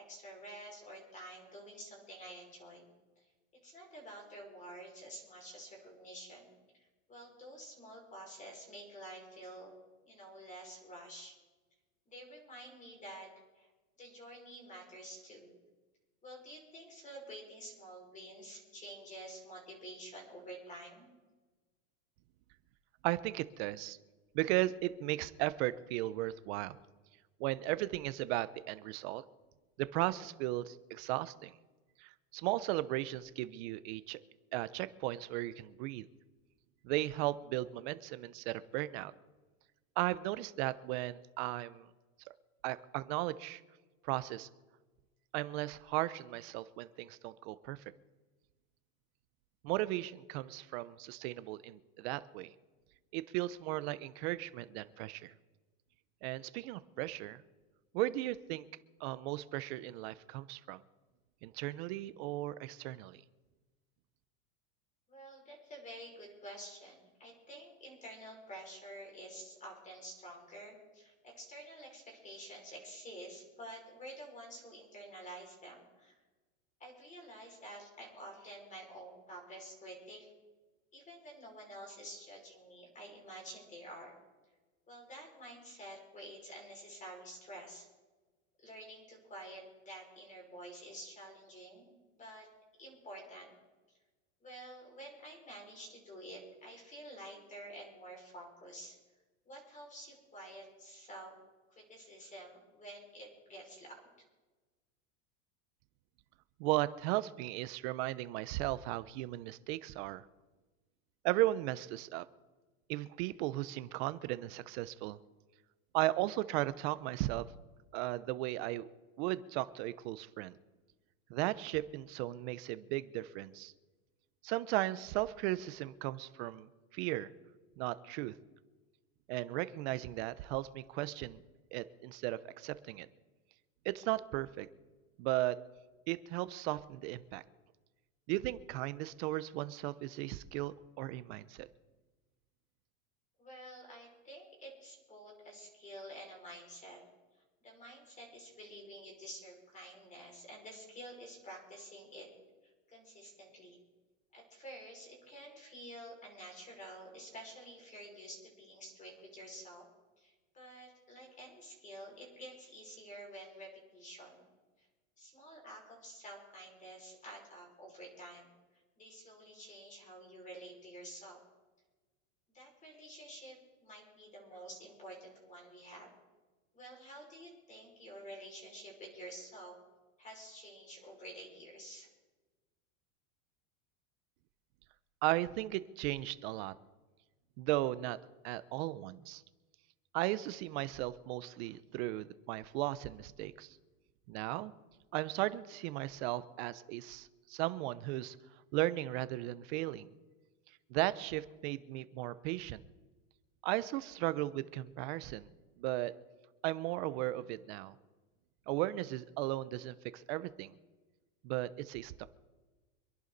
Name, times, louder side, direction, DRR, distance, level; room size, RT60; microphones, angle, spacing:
voice 1, 0.0-2.9 3.2-3.3 3.6-9.8 10.1-11.4 12.1-13.3 13.5-13.7 14.0-15.5 16.2-21.1 65.1-76.2 76.8-80.3 80.9-84.2 84.9-87.9 88.6-92.5 92.8-93.5 94.4-99.0 99.5-101.4 101.7-104.0 143.4-147.0 147.6-152.3 152.6-153.8 154.3-159.9 160.2-164.4 164.8-164.9 165.2-168.5 169.0-171.4 172.5-176.1 176.7-179.8 180.2-182.1, right 1 dB, 20° left, 0 dB, 6.0 m, -50 dB
voice 2, 23.0-24.0 24.3-26.8 27.4-29.2 29.8-31.5 32.0-34.2 34.5-36.0 36.8-39.1 40.0-41.9 42.6-43.6 44.0-44.5 45.3-47.8 49.6-52.5 53.1-55.3 56.2-57.4 57.9-58.7 59.0-60.8 61.4-63.2 106.6-110.2 111.2-112.2 112.9-115.2 115.9-117.5 117.9-118.9 119.2-120.6 121.3-123.7 124.4-127.3 127.8-128.3 129.3-131.4 131.7-133.1 133.8-134.7 135.2-135.6 136.1-137.4 138.3-141.7 185.2-186.7 187.6-188.2 188.4-189.4 190.1-193.8 194.3-194.7 195.1-198.4 198.7-200.1 200.9-202.8 203.6-205.5 205.8-206.1 206.6-207.9 208.7-210.7 211.4-212.2, right 17 dB, 55° right, 15 dB, 0.9 m, -36 dB
26.0 x 11.0 x 4.2 m, 1.2 s
supercardioid pair, 140°, 39 cm